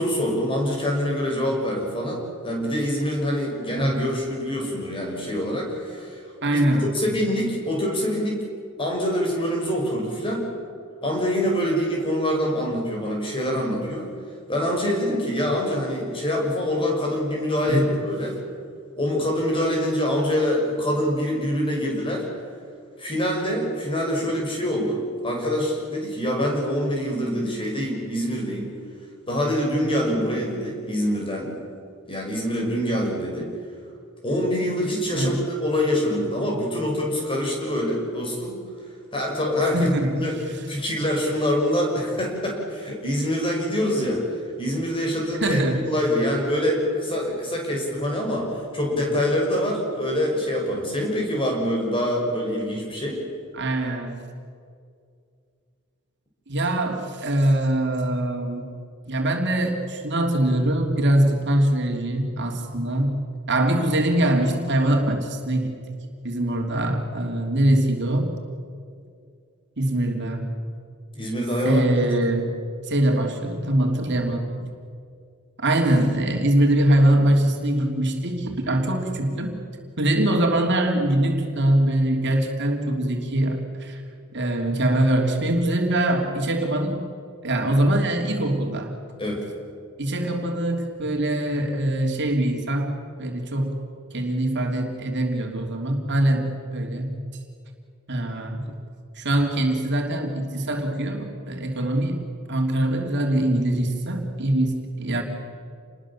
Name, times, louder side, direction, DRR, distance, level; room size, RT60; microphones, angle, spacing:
voice 1, 0.0-6.6 6.9-8.4 8.8-10.5 11.0-14.1 14.5-18.4 19.0-22.3 23.0-28.7 29.3-31.5 32.1-33.5 34.2-38.6 39.1-40.4 40.7-44.3 44.6-53.2 71.1-71.8 89.2-89.4, equal, 25° left, 0 dB, 6.3 m, -25 dB
voice 2, 6.4-6.9 17.7-18.0 35.1-35.4 39.7-40.2 45.4-45.8 53.5-54.2 56.5-58.8 59.1-63.2 63.5-65.8 66.2-68.4 69.8-70.5 71.6-72.6 72.9-74.7 75.6-79.6 80.0-84.0 84.3-87.1 87.4-89.0 90.0-93.7 94.1-97.2 98.1-98.7 99.2-105.2, right 1 dB, 55° right, 2 dB, 3.2 m, -23 dB
28.5 x 21.0 x 7.4 m, 2.3 s
head